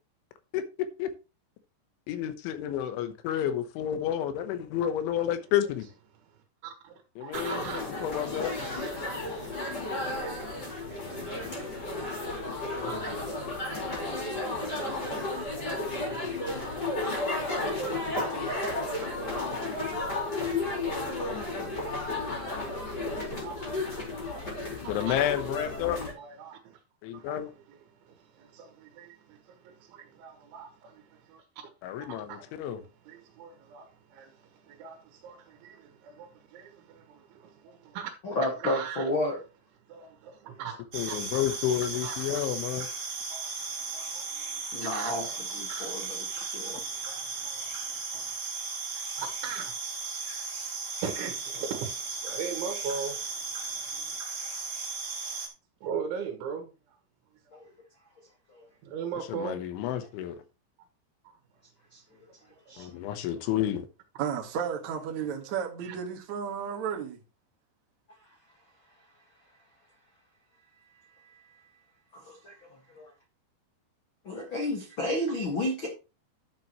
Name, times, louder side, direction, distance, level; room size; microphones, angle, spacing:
voice 1, 0.5-1.1 2.1-5.9 7.2-8.6 12.8-13.1 24.9-26.0 27.0-27.5 31.8-32.3 32.6-32.8 40.9-42.9 59.3-60.4 62.8-63.9, left 10 dB, 80° left, 3.5 m, -30 dB
voice 2, 6.6-6.9 7.2-24.3 24.8-25.2 26.0-26.8 27.1-31.7 32.0-32.6 33.1-38.1 38.4-39.0 39.9-41.3 42.0-42.2 43.3-44.6 44.9-45.4 45.7-48.3 49.2-49.6 51.0-51.9 52.2-53.5 53.9-54.2 55.8-56.7 58.8-59.6 62.5-62.9 65.8-66.0, right 7 dB, 80° right, 3.9 m, -42 dB
sound 1, 7.3-26.1, left 2 dB, 20° left, 4.2 m, -33 dB
voice 3, 38.2-39.4 44.7-45.3 45.5-46.8 50.3-50.4 57.5-57.6 58.5-58.6 61.9-62.0 62.7-62.9 72.1-72.5 72.9-73.1 74.2-75.9, left 1 dB, 50° left, 1.4 m, -31 dB
sound 2, 40.9-55.5, right 4 dB, 35° right, 2.6 m, -36 dB
voice 4, 64.2-67.2, right 7 dB, 60° right, 2.1 m, -33 dB
12.0 x 7.6 x 3.1 m
omnidirectional pair, 5.4 m